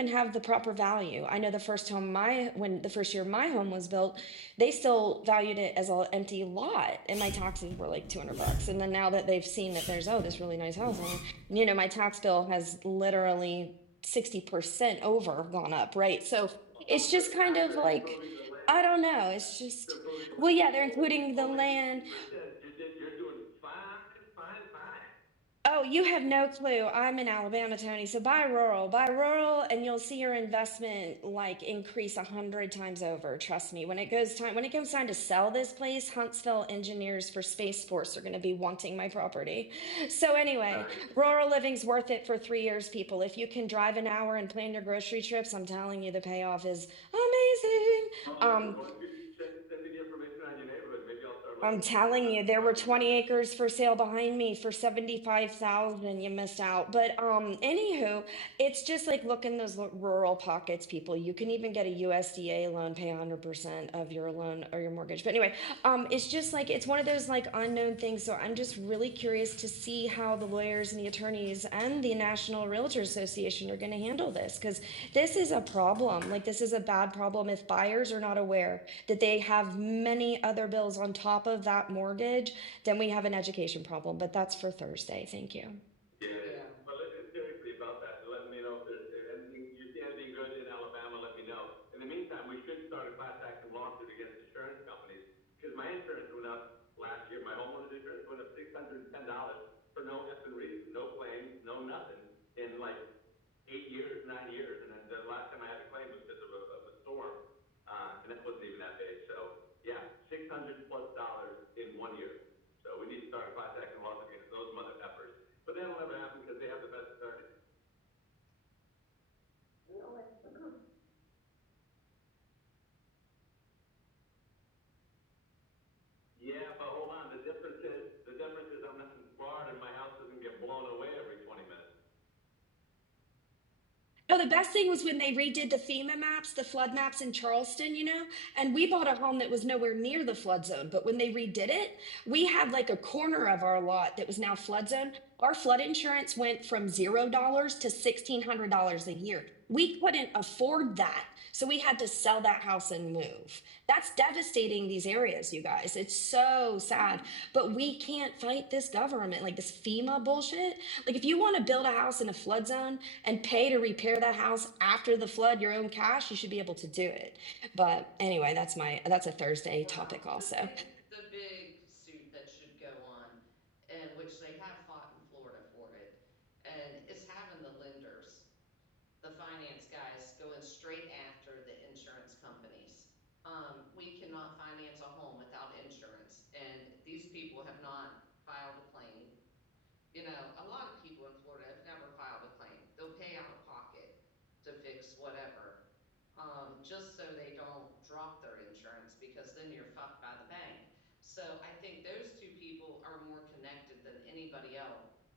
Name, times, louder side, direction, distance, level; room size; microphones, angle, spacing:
voice 1, 0.0-13.7 14.0-16.5 16.9-18.0 18.7-19.8 20.4-22.3 25.6-48.7 51.6-85.8 134.3-145.1 145.4-149.4 149.7-170.7, right 4 dB, 30° right, 0.5 m, -31 dB
sound 1, 7.1-8.8 9.6-11.4 12.1-12.2, equal, 30° left, 5.3 m, -39 dB
voice 2, 16.9-18.8 19.9-20.5 20.8-21.1 21.3-21.6 22.1-25.1 40.7-41.0 48.2-53.2 86.2-86.5 86.8-91.7 91.9-95.2 95.6-96.6 97.0-99.6 100.0-102.2 102.5-103.0 103.7-107.4 107.9-109.5 109.8-112.3 112.8-115.3 115.7-117.3 126.4-131.9, left 1 dB, 70° left, 4.7 m, -44 dB
sound 2, 66.0-76.3, left 2 dB, 90° left, 4.0 m, -54 dB
voice 3, 86.3-86.8 119.9-120.7 156.9-157.2 169.8-170.8 171.1-173.3 173.9-176.1 176.6-178.4 179.2-183.0 183.4-188.1 188.5-189.3 190.1-194.1 194.6-195.7 196.4-205.0, left 1 dB, 50° left, 5.0 m, -51 dB
16.5 x 9.5 x 3.6 m
head